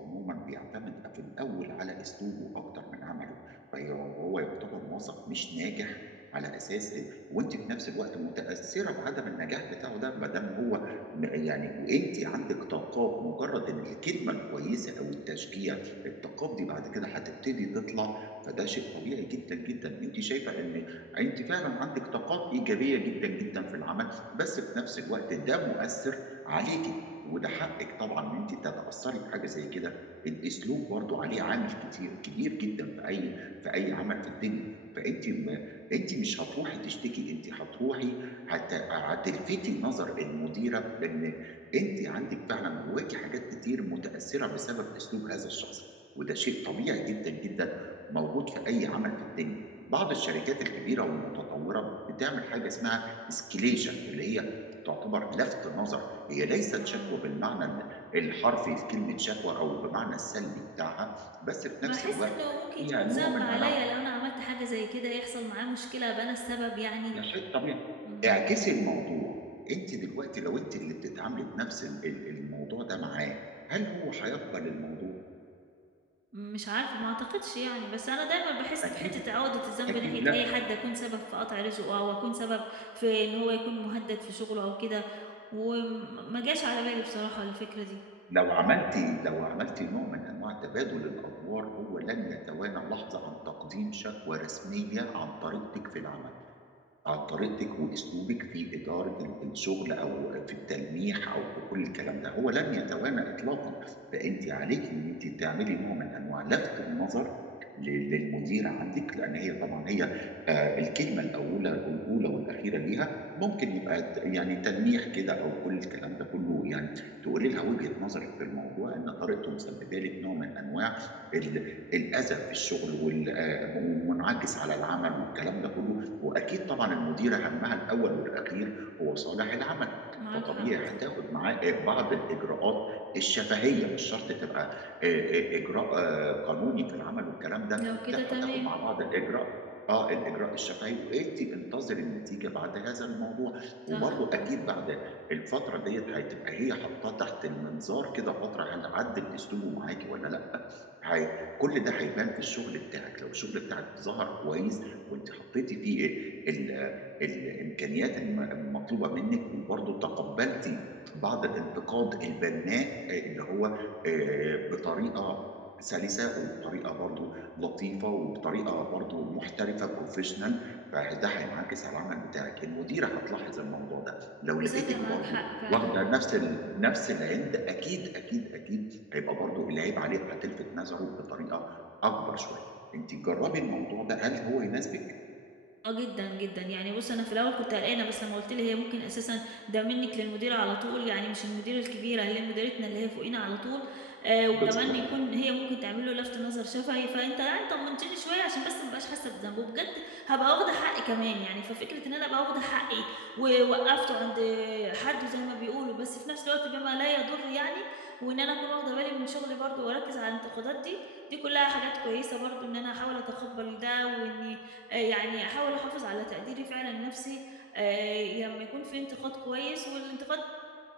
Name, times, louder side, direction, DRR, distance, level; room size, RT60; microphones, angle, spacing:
voice 1, 0.0-6.0 6.3-15.9 16.2-26.9 27.2-27.7 28.0-29.9 30.2-34.6 34.9-35.6 35.9-45.8 46.2-49.6 49.9-51.9 52.2-54.5 54.8-61.1 61.4-62.3 62.8-63.8 67.1-67.8 68.2-69.4 69.7-73.4 73.7-75.2 78.8-79.1 79.9-80.4 88.3-95.6 95.9-96.3 97.0-107.3 107.8-113.1 113.3-129.9 130.3-139.5 139.9-150.4 150.7-156.9 157.2-160.8 161.1-165.4 165.8-174.1 174.4-175.4 175.7-178.8 179.1-182.6 182.9-185.0 194.6-194.9, right 2 dB, 80° right, 5 dB, 1.0 m, -33 dB
voice 2, 56.8-57.2 61.8-67.1 68.1-68.3 76.3-88.0 130.2-130.7 137.8-138.7 143.9-144.5 174.6-175.9 185.8-211.0 211.3-220.4, right 3 dB, 55° right, 4 dB, 0.6 m, -32 dB
13.0 x 12.5 x 4.8 m, 2.5 s
head